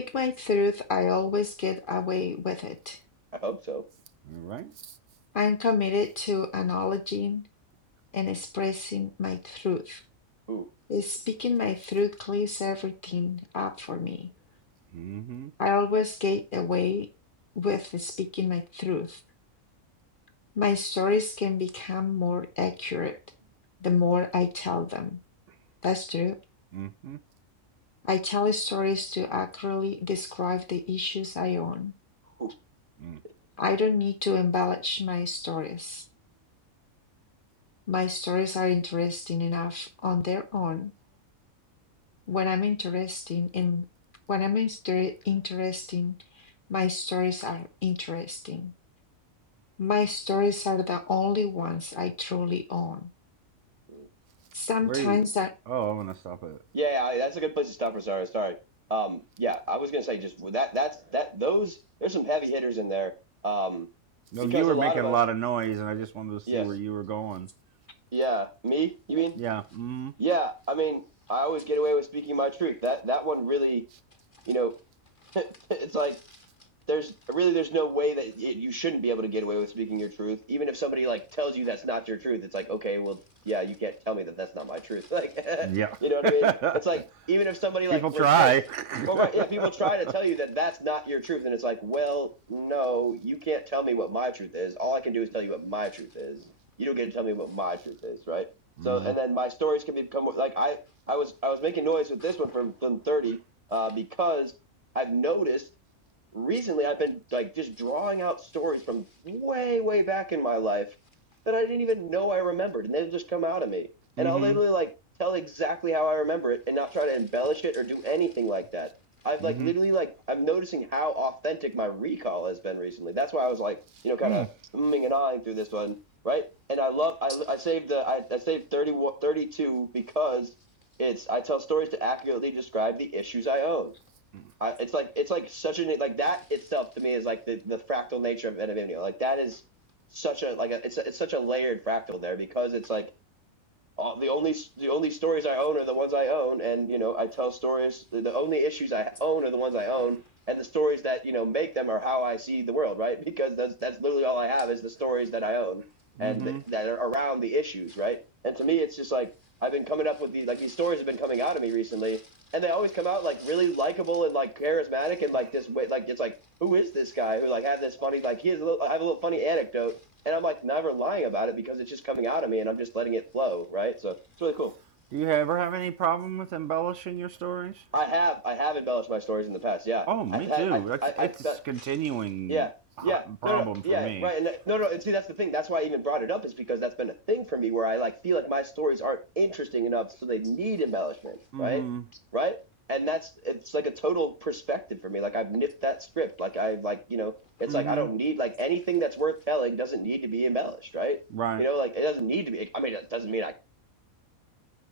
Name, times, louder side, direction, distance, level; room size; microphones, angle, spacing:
voice 1, 0.0-3.0 5.3-7.4 8.1-10.0 10.9-14.3 15.6-17.1 17.6-19.2 20.6-23.2 23.8-25.2 25.8-26.4 28.1-31.9 33.6-36.0 37.9-40.9 42.3-43.8 44.3-48.7 49.8-53.1 54.5-55.5 72.7-72.8, left 5 dB, 50° left, 0.6 m, -28 dB
voice 2, 3.4-3.8 10.5-10.6 32.4-32.5 53.9-54.1 56.7-58.6 58.9-63.1 63.4-63.9 64.4-65.2 66.5-66.7 68.1-69.4 70.2-71.0 71.3-73.8 74.5-74.7 75.3-76.2 76.9-83.2 83.5-85.7 86.0-86.5 86.9-87.0 87.3-88.5 89.1-96.5 96.8-98.5 98.8-100.8 101.1-103.4 103.7-104.5 104.9-105.7 106.3-110.9 111.5-113.9 114.2-114.9 115.2-118.9 119.2-123.8 124.0-124.5 124.7-125.9 126.2-130.5 131.0-133.9 134.6-139.6 140.1-143.1 144.0-150.2 150.5-155.8 156.2-158.2 158.4-159.3 159.6-162.2 162.5-166.3 166.6-170.0 170.2-174.7 177.9-181.6 182.5-182.7 183.0-191.8 192.3-192.6 192.9-197.3 197.6-201.2 201.6-203.5, right 2 dB, 40° right, 0.6 m, -28 dB
voice 3, 4.3-4.9 14.9-15.5 26.7-27.2 33.0-33.2 54.8-55.2 55.7-56.6 64.3-67.5 69.4-70.1 85.6-86.0 86.2-86.8 87.9-90.1 98.8-99.1 114.2-114.6 119.4-119.7 124.2-124.5 134.3-134.4 156.2-156.6 175.1-177.8 180.1-181.3 181.7-182.6 183.1-184.3 191.5-192.0 197.7-198.1 201.3-201.6, right 9 dB, 65° right, 0.9 m, -29 dB
15.0 x 5.0 x 3.0 m
omnidirectional pair, 1.5 m